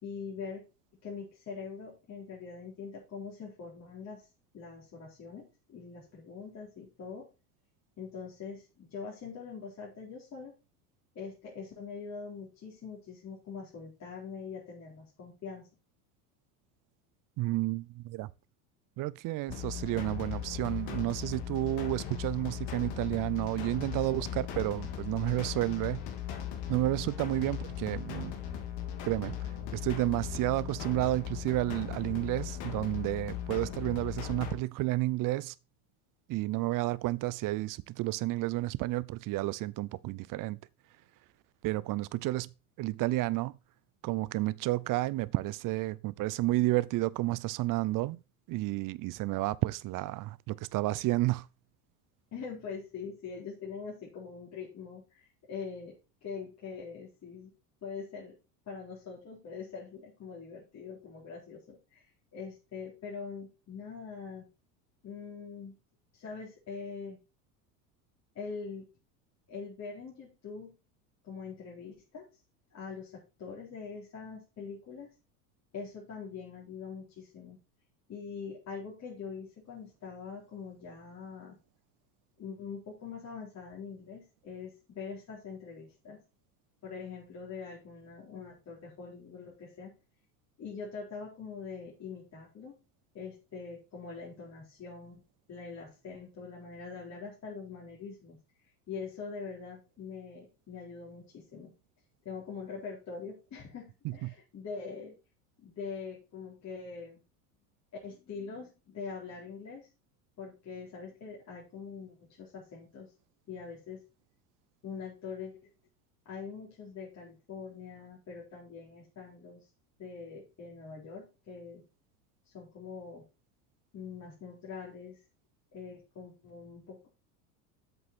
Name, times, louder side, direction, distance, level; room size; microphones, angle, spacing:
voice 1, 0.0-0.6 1.0-4.3 4.5-7.3 8.0-10.5 11.1-15.7 52.3-56.0 56.2-57.5 57.8-58.4 58.7-64.5 65.0-65.7 66.1-67.2 68.3-68.9 69.5-70.7 71.2-72.3 72.7-75.1 75.7-77.6 78.1-81.6 82.4-86.2 86.8-89.9 90.6-92.8 93.1-95.2 95.5-98.4 98.9-101.7 102.2-105.2 105.6-107.2 108.0-109.9 110.4-113.1 113.5-114.0 114.8-115.7 116.3-119.7 120.0-121.8 122.5-123.2 123.9-125.2 125.7-127.1, left 5 dB, 35° left, 4.0 m, -43 dB
voice 2, 17.4-18.3 19.0-26.0 26.7-28.3 29.0-29.4 29.7-35.5 36.3-40.6 41.6-42.5 42.8-43.6 44.0-48.2 48.5-51.5 104.0-104.3, right 18 dB, 45° right, 0.7 m, -31 dB
sound 1, 19.5-34.6, left 10 dB, 65° left, 2.5 m, -38 dB
8.0 x 7.8 x 4.5 m
supercardioid pair, 100°, 44 cm